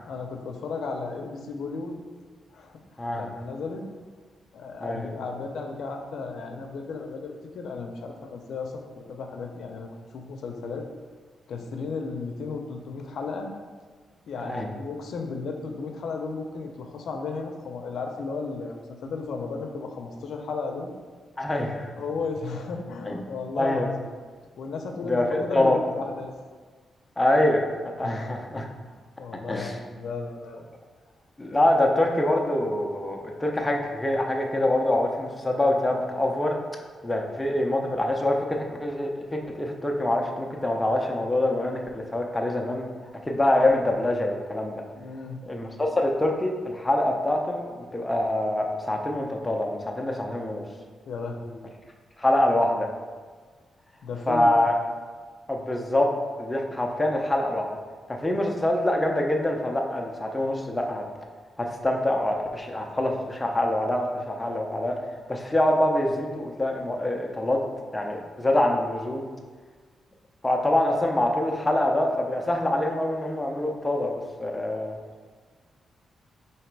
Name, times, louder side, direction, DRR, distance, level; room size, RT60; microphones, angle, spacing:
voice 1, 0.0-2.0 2.5-3.8 4.5-10.9 11.5-13.5 14.3-20.9 21.9-23.9 24.6-26.3 27.9-28.3 28.9-30.6 45.0-45.4 51.1-51.6 54.0-54.6, left 4 dB, 70° left, 4 dB, 0.5 m, -34 dB
voice 2, 3.0-3.3 4.8-5.1 14.3-14.7 21.4-21.9 23.0-23.2 23.6-23.9 25.0-25.8 27.2-27.6 28.0-28.7 29.5-29.8 31.4-36.6 37.0-42.9 43.2-44.8 45.4-50.6 52.2-52.9 54.3-54.7 55.5-56.1 56.4-57.8 58.1-61.0 61.6-65.0 65.3-67.6 67.9-69.2 70.4-75.0, left 1 dB, 10° left, 1 dB, 0.4 m, -25 dB
4.0 x 2.9 x 4.6 m, 1.5 s
wide cardioid pair, 170°, 0 cm